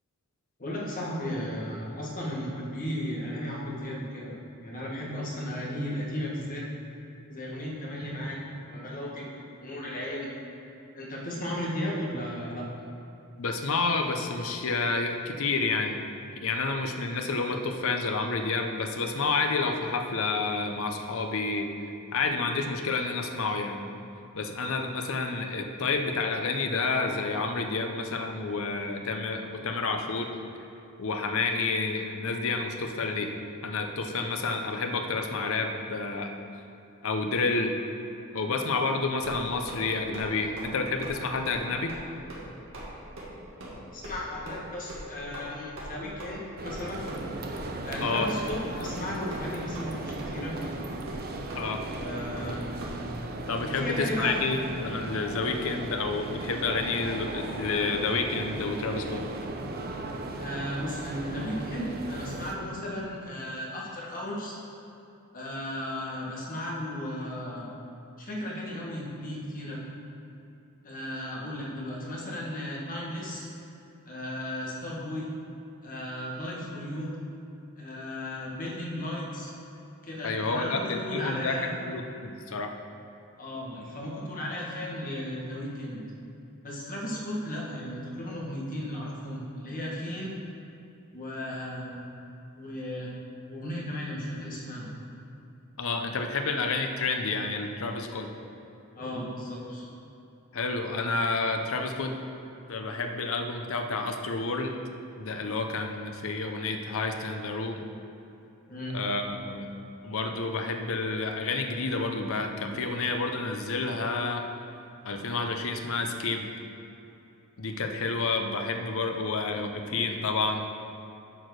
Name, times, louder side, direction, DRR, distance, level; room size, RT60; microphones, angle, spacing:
voice 1, 0.6-4.3 4.6-6.6 7.3-9.2 9.6-10.3 10.9-12.6 43.9-47.0 47.8-50.5 51.9-52.8 53.6-54.4 60.4-64.6 65.3-67.7 68.2-69.8 70.8-73.4 74.0-75.3 75.8-77.1 77.8-79.5 80.0-81.8 83.4-86.0 86.6-90.3 91.1-92.0 92.5-93.1 93.5-94.9 98.9-99.9 108.7-109.0, left 1 dB, 40° left, -4 dB, 1.6 m, -35 dB
voice 2, 13.4-16.0 16.4-21.7 22.1-23.8 24.3-30.3 31.0-33.4 33.6-36.3 37.0-37.7 38.3-41.9 48.0-48.3 51.6-51.8 53.5-59.2 80.2-81.6 81.9-82.7 95.8-98.3 100.5-102.1 102.7-104.8 105.2-107.8 108.9-109.7 110.0-114.4 115.0-116.5 117.6-120.6, left 3 dB, 65° left, 5 dB, 0.7 m, -29 dB
sound 1, 39.2-39.8 40.1-40.3 40.6-40.7 41.0-41.2 41.5-41.6 41.9-42.0 42.3-42.4 42.7-42.9 43.2-43.3 43.6-43.7 44.0-44.1 44.5-44.6 44.9-45.0 45.3-45.5 45.8-45.9 46.2-46.3 46.7-46.8 47.1-47.2 47.5-47.7 47.9-48.0 48.4-48.6 48.9-49.0 49.3-49.9 50.2-50.4 50.6-50.7 51.1-51.2 51.5-51.6 51.9-52.1 52.4-52.5 52.8-52.9, right 1 dB, 65° right, 2.0 m, -41 dB
sound 2, 46.6-62.6, right 2 dB, 45° right, 0.7 m, -37 dB
8.8 x 4.8 x 6.4 m, 2.8 s
head